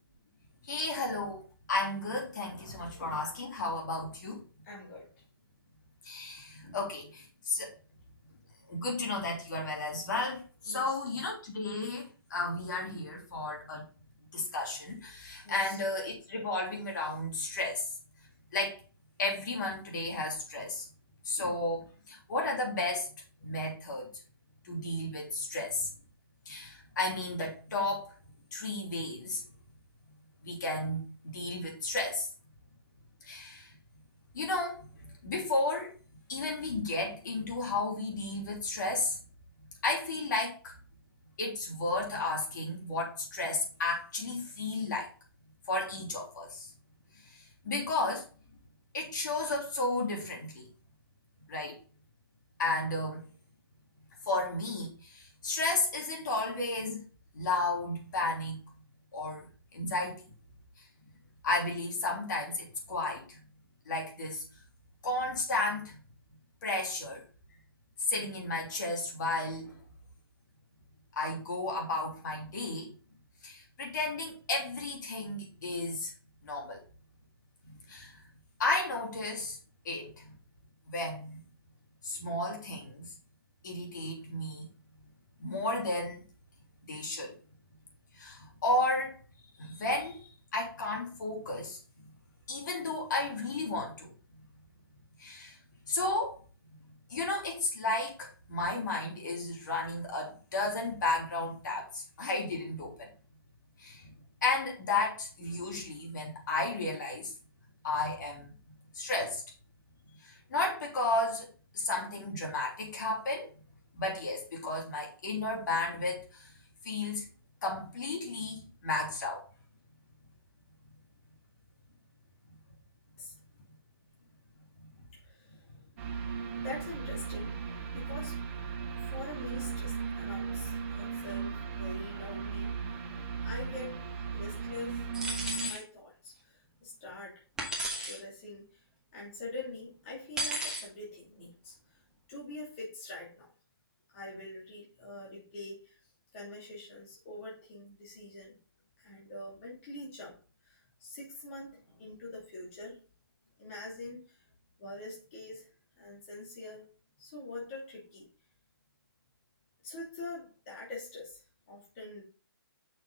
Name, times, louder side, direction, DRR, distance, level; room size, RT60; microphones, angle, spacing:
voice 1, 0.6-1.4 1.7-4.4 6.0-7.8 8.7-13.9 14.3-17.9 18.5-18.8 19.2-20.8 21.2-23.1 23.4-24.1 24.6-25.9 26.5-28.1 28.5-29.4 30.4-32.3 33.2-33.8 34.3-34.9 35.2-35.9 36.3-39.2 39.8-40.7 41.4-45.1 45.7-46.7 47.2-48.3 48.9-50.7 51.5-51.8 52.6-53.2 54.2-57.0 57.3-58.6 59.1-59.5 59.7-60.2 61.4-63.4 63.8-64.4 65.0-66.0 66.6-67.2 68.0-69.8 71.1-72.9 73.4-76.1 76.4-76.8 77.6-78.2 78.6-79.6 79.8-80.3 80.9-81.4 82.0-83.1 83.6-84.7 85.4-86.2 86.9-87.4 88.1-89.2 89.6-92.1 92.5-94.1 95.2-95.6 95.9-96.4 97.1-103.1 103.8-104.1 104.4-107.3 107.8-108.5 108.9-109.4 110.2-113.5 113.9-116.5 116.8-117.2 117.6-119.4 124.8-124.9, left 2 dB, 50° left, -1 dB, 3.2 m, -33 dB
voice 2, 2.7-3.0 4.6-5.1 6.6-6.8 10.7-11.0 15.4-15.8 123.2-123.3 125.1-125.8 126.6-128.4 129.0-132.7 133.4-134.0 134.3-135.0 135.6-137.4 137.9-138.8 139.1-142.0 142.3-143.5 144.1-146.0 146.3-148.6 149.0-150.4 150.6-153.0 153.6-154.4 154.8-155.7 155.9-156.9 157.2-158.3 159.8-162.2, left 2 dB, 35° left, -5 dB, 2.7 m, -44 dB
sound 1, 126.0-135.7, right 6 dB, 35° right, 1.4 m, -37 dB
sound 2, 135.1-135.8 137.6-138.2 140.4-140.9, right 1 dB, 5° right, 1.3 m, -34 dB
6.4 x 6.3 x 3.9 m, 0.36 s
hypercardioid pair, 155°, 13 cm